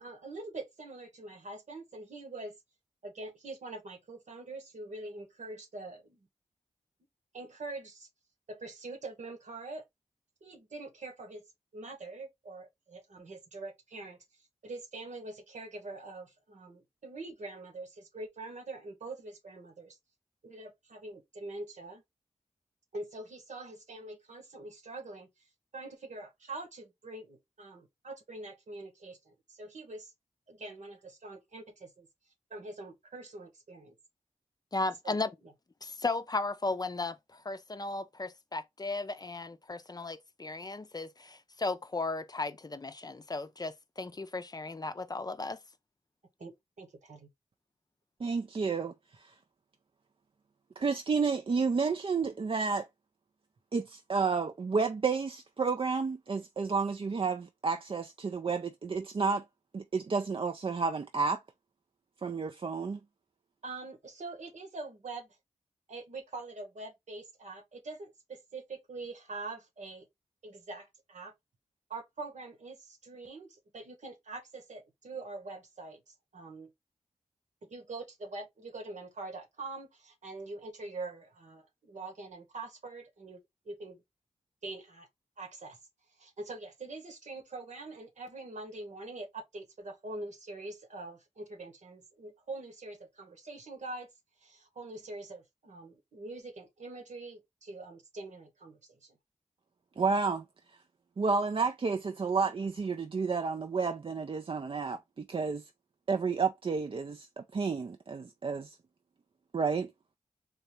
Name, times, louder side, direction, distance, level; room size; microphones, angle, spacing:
voice 1, 0.0-2.5 3.0-6.2 7.3-8.1 8.5-9.8 10.4-11.4 11.7-14.2 14.6-20.0 20.4-22.0 22.9-25.3 25.7-30.1 30.5-32.1 32.5-33.9 35.0-35.2 46.4-47.3 63.6-65.4 65.9-70.1 70.4-71.3 71.9-76.7 77.6-83.4 83.6-84.0 84.6-85.1 85.4-85.8 86.2-94.1 94.4-99.2, right 2 dB, 75° right, 1.5 m, -44 dB
voice 2, 34.7-35.3 35.8-45.6, left 3 dB, 30° left, 0.5 m, -35 dB
voice 3, 48.2-49.3 50.8-52.9 53.7-59.4 59.7-61.4 62.2-63.0 100.0-100.4 101.2-105.6 106.1-108.8 109.5-109.9, right 4 dB, 45° right, 0.4 m, -31 dB
3.9 x 2.8 x 3.3 m
cardioid pair, 60°, 13 cm